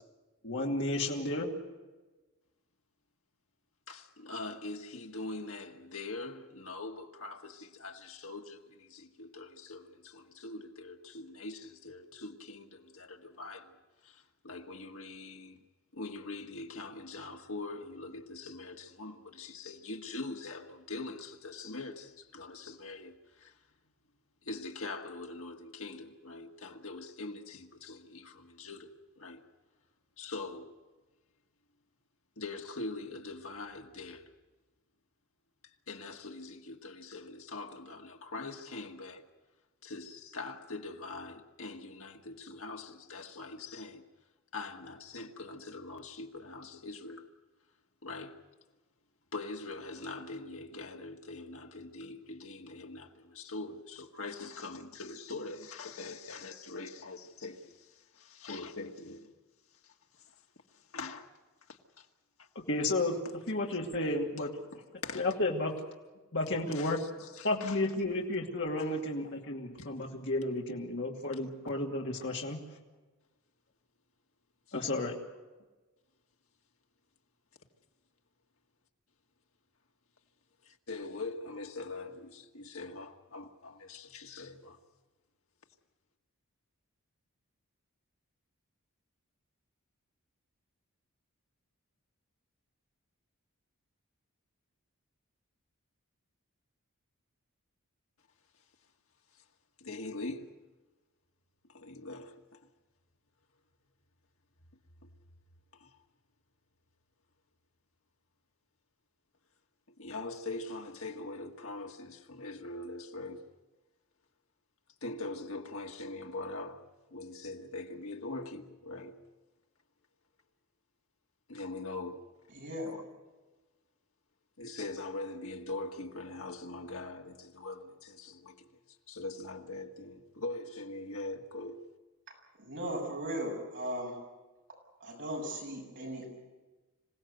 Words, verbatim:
one nation there? Uh, is he doing that there? No, but prophecies, I just showed you in Ezekiel thirty-seven and twenty-two that there are two nations, there are two kingdoms that are divided. Like when you read when you read the account in John four and you look at the Samaritan woman, what does she say? You Jews have no dealings with the Samaritans. You know, the Samaria is the capital of the northern kingdom, right? That, there was enmity between Ephraim and Judah, right? So there's clearly a divide there. And that's what Ezekiel thirty-seven is talking about. Now, Christ came back to stop the divide and unite the two houses. That's why he's saying, I am not sent but unto the lost sheep of the house of Israel, right? But Israel has not been yet gathered. They have not been redeemed. They have not been restored. So Christ is coming to restore that. But that, that restoration has to take full effect. Okay, so I see what you're saying, but after back back into work, possibly if, you, if you're still around, I can I can come back again and we can, you know, further further the discussion. That's all right. Say what? I missed that line. You, you said, huh? I, I missed what you said, bro. Did he leave? Oh, he left. Y'all stay trying to take away the promises from Israel. That's crazy. I think that was a good point Shimeon brought out when he said that they can be a doorkeeper, right? And then we know, yeah, it says, I'd rather be a doorkeeper in the house of my God than to dwell in the tents of wickedness. So that's not a bad thing. But go ahead, Shimeon. You had go ahead. No, for real. Um, I don't see any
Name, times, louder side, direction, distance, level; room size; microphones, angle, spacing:
voice 1, 0.4-1.6 62.5-63.2 63.5-64.6 65.1-65.7 66.3-67.0 67.4-72.6 74.7-75.2, left 2 dB, 55° left, 2.6 m, -32 dB
voice 2, 3.9-13.7 14.0-15.6 15.9-23.6 24.4-28.9 29.2-29.4 30.2-30.7 32.4-34.3 35.9-39.2 39.8-44.0 44.5-47.2 48.0-48.4 49.3-59.3 59.8-59.9 60.3-60.4 60.7-61.3 61.7-62.1 62.4-62.5 65.0-65.2 66.7-67.8 69.8-69.9 80.6-84.8 99.8-100.5 101.7-102.6 105.0-105.1 105.7-105.9 109.9-113.4 115.0-119.2 121.5-122.3 122.9-123.0 124.6-128.7 129.1-131.8, left 3 dB, 70° left, 2.0 m, -43 dB
voice 3, 122.5-122.9 132.6-134.1 135.0-136.3, equal, 55° right, 7.0 m, -37 dB
26.5 x 17.0 x 8.1 m
head